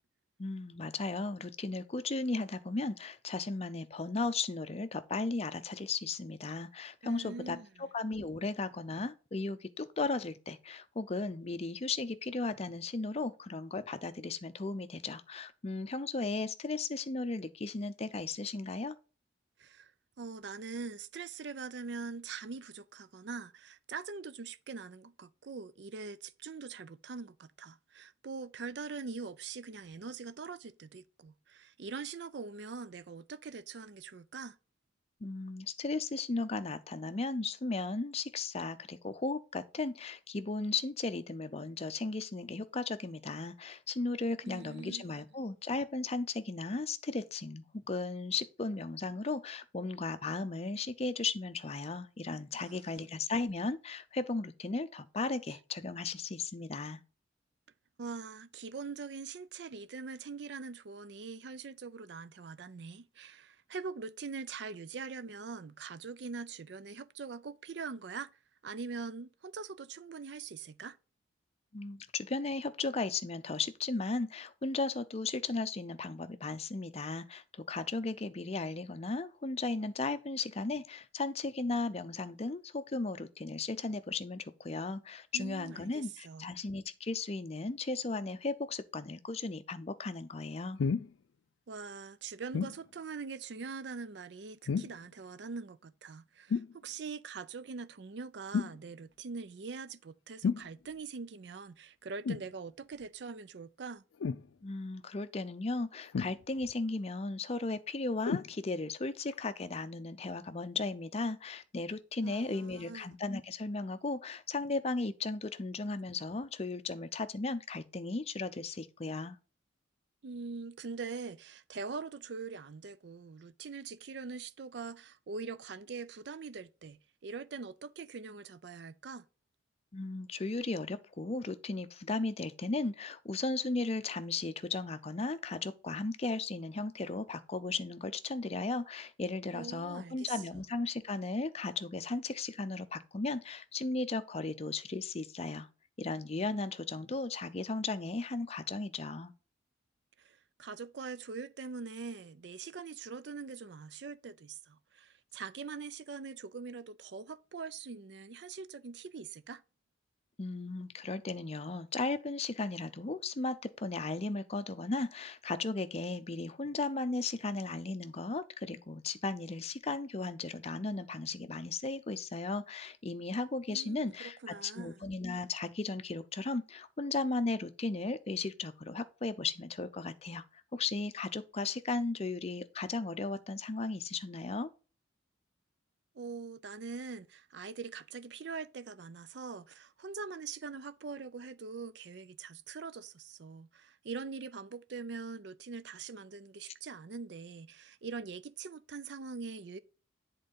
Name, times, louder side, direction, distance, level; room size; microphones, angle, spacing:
voice 1, 0.4-19.0 35.2-57.0 71.7-90.8 104.6-119.4 129.9-145.7 146.0-149.3 160.4-180.4 180.7-184.7, left 3 dB, 30° left, 0.5 m, -36 dB
voice 2, 7.0-7.7 19.6-19.9 20.2-34.6 44.4-45.1 52.5-53.1 58.0-68.3 68.6-71.0 85.3-86.5 91.7-104.0 112.2-113.1 120.2-129.3 139.5-140.6 150.2-159.6 173.7-175.0 186.2-199.8, right 4 dB, 60° right, 0.5 m, -43 dB
sound 1, 90.8-91.1 92.5-92.8 94.7-95.0 96.5-96.7 98.5-98.8 100.4-100.7 102.2-102.5 104.2-104.5 106.1-106.7 108.2-108.5 109.3-109.4, left 5 dB, 90° left, 0.4 m, -32 dB
7.9 x 3.8 x 5.2 m
head